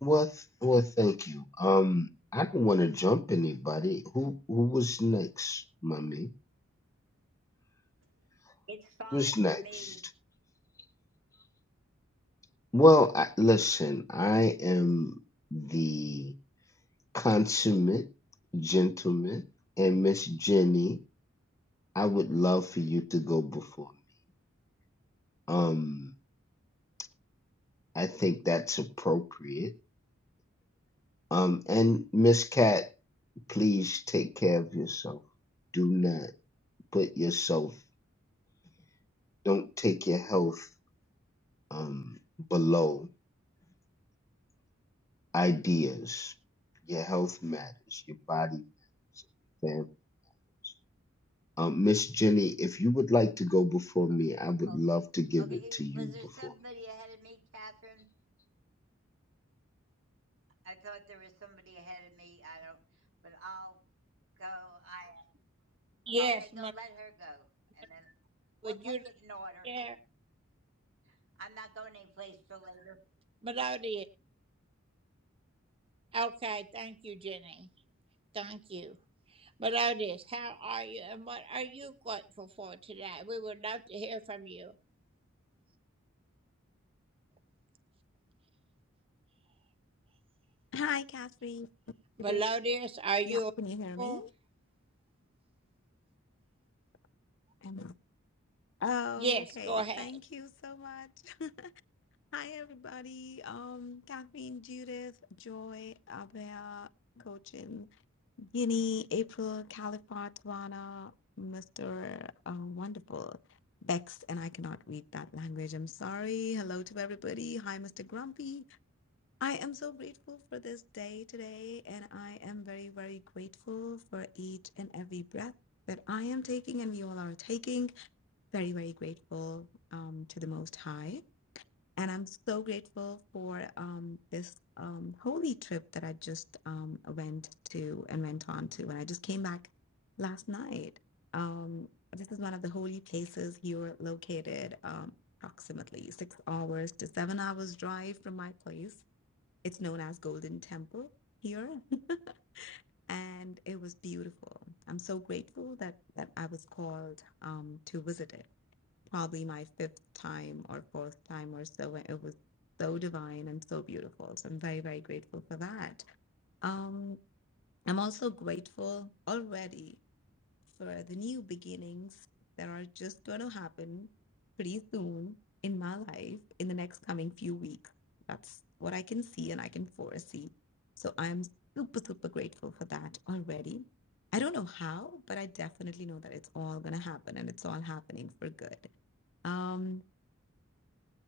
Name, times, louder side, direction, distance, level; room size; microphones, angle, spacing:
voice 1, 0.0-6.3 9.1-10.0 12.7-15.1 15.5-16.3 17.1-18.1 18.5-19.4 19.8-21.0 21.9-23.9 25.5-26.1 27.9-29.7 31.3-32.9 33.5-35.2 35.7-36.3 36.9-37.7 39.4-40.7 41.7-42.2 42.5-43.1 45.3-46.3 46.9-48.6 49.6-49.9 50.6-50.7 51.6-56.1 56.4-56.5, left 2 dB, 15° left, 0.6 m, -28 dB
voice 2, 8.7-10.0 54.1-54.2 54.6-54.8 55.4-58.1 60.6-62.8 63.2-63.8 64.4-65.2 66.2-67.5 67.7-68.1 68.6-69.7 71.1-73.0, right 2 dB, 65° right, 2.1 m, -47 dB
voice 3, 66.1-66.7 68.6-69.0 69.6-70.0 73.4-74.1 76.1-77.7 78.3-79.0 79.4-84.7 92.2-93.5 94.0-94.2 99.2-100.1, right 3 dB, 25° right, 0.7 m, -35 dB
voice 4, 90.7-91.7 92.3-92.4 93.3-94.3 97.6-97.9 98.8-101.7 102.3-106.9 107.2-107.9 108.4-111.1 111.4-113.4 113.8-118.6 119.4-125.5 125.9-128.1 128.5-131.2 131.6-131.7 132.0-139.6 140.2-140.9 141.3-145.1 145.4-148.9 149.6-151.1 151.4-152.8 153.1-158.4 159.1-162.4 162.8-165.9 166.6-167.2 167.9-170.0 170.8-172.2 172.6-174.1 174.6-175.4 175.6-177.8 178.3-180.5 181.0-181.5 181.8-183.9 184.3-188.8 189.4-190.1, left 5 dB, 60° left, 0.5 m, -39 dB
20.5 x 8.8 x 2.9 m
head